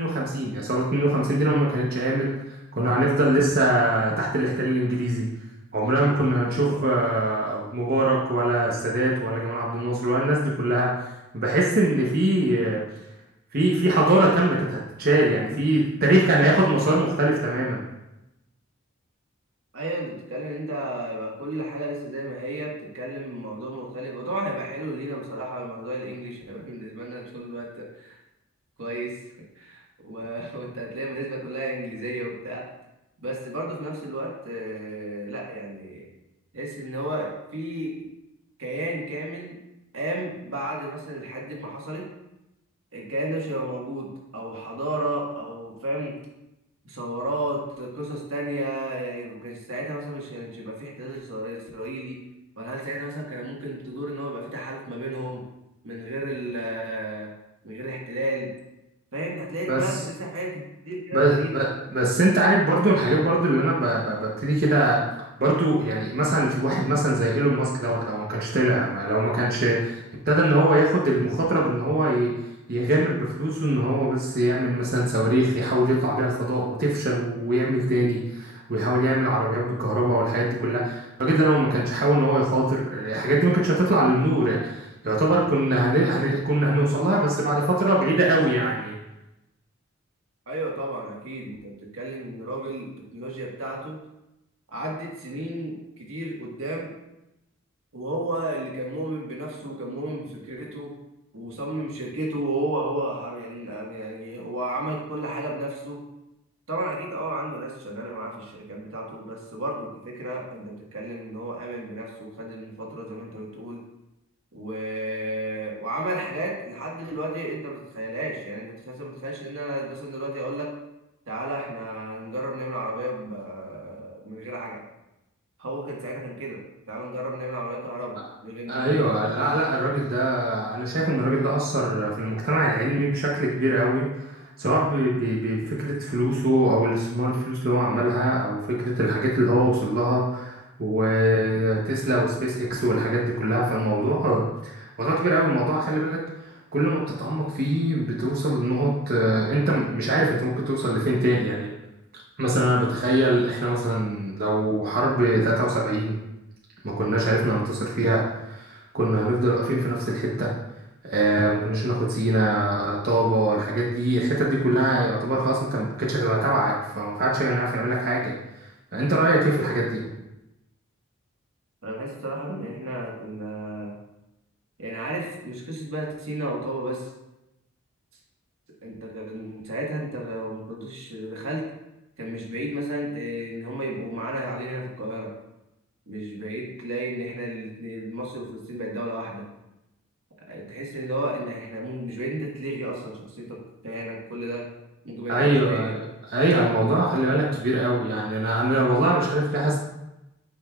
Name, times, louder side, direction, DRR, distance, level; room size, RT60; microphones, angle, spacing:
voice 1, 0.0-2.4 2.7-5.3 5.7-10.9 11.3-12.8 13.5-17.8 59.7-59.8 61.1-61.7 61.9-65.0 65.4-72.3 72.7-88.9 128.7-151.7 152.4-156.1 156.8-158.2 158.5-160.5 161.0-168.3 168.9-170.0 195.3-196.0 196.3-199.8, right 1 dB, 45° right, -3 dB, 0.9 m, -23 dB
voice 2, 19.7-28.2 28.8-29.1 29.6-32.6 33.2-36.1 36.5-37.9 38.6-39.6 39.9-42.0 42.9-46.1 46.8-52.2 52.6-55.4 55.8-57.3 57.6-58.5 59.1-61.6 90.5-94.0 94.7-96.9 97.9-100.9 101.3-106.0 106.7-113.8 114.5-120.7 121.3-124.8 125.6-126.6 126.9-129.1 162.5-162.7 171.8-173.9 174.8-177.1 178.8-181.7 182.2-185.3 186.1-189.4 190.5-193.6 193.8-194.7 195.0-195.9, right 1 dB, 80° right, -2 dB, 1.5 m, -32 dB
9.0 x 5.5 x 2.4 m, 0.90 s
head